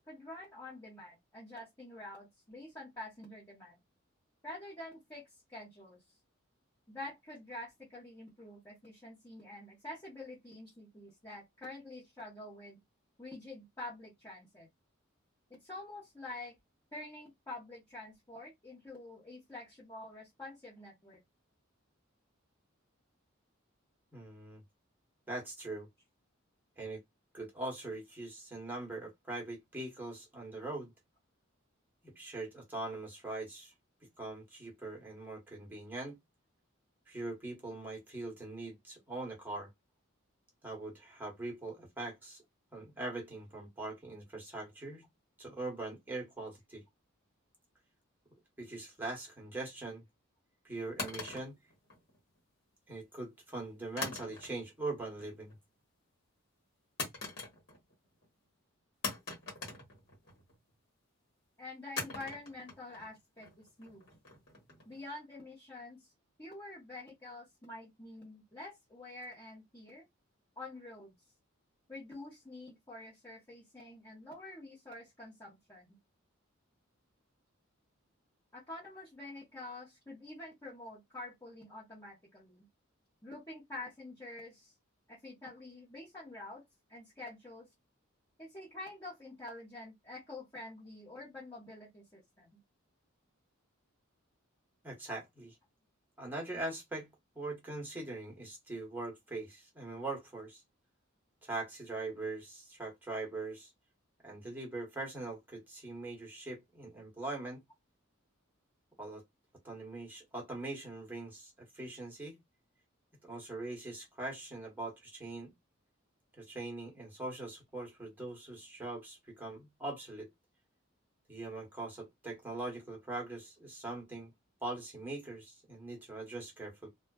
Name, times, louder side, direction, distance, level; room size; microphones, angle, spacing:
voice 1, 0.1-3.8 4.4-5.2 5.5-6.0 6.9-12.8 13.2-14.7 15.5-16.5 16.9-21.2 61.6-63.5 63.8-64.1 64.8-66.0 66.4-70.0 70.6-71.1 71.9-76.0 78.5-82.6 83.2-84.7 85.1-86.6 86.9-87.7 88.4-92.5, left 2 dB, 20° left, 1.1 m, -47 dB
voice 2, 24.1-24.6 25.3-25.9 26.8-27.0 27.3-30.9 32.0-33.7 34.2-36.2 37.1-39.7 40.6-42.4 42.7-45.0 45.4-46.8 48.6-50.0 50.6-51.6 52.9-55.5 94.8-95.6 96.2-97.1 97.3-100.6 101.4-103.7 104.2-107.6 109.0-109.2 109.6-112.4 113.2-115.5 116.4-120.3 121.3-124.3 124.6-126.9, right 2 dB, 10° right, 1.1 m, -42 dB
sound 1, 51.0-52.4 54.0-54.8 55.1-55.6 57.0-57.9 58.2-58.3 59.0-60.6 62.0-65.0, left 3 dB, 55° left, 1.2 m, -42 dB
2.4 x 2.3 x 2.3 m
head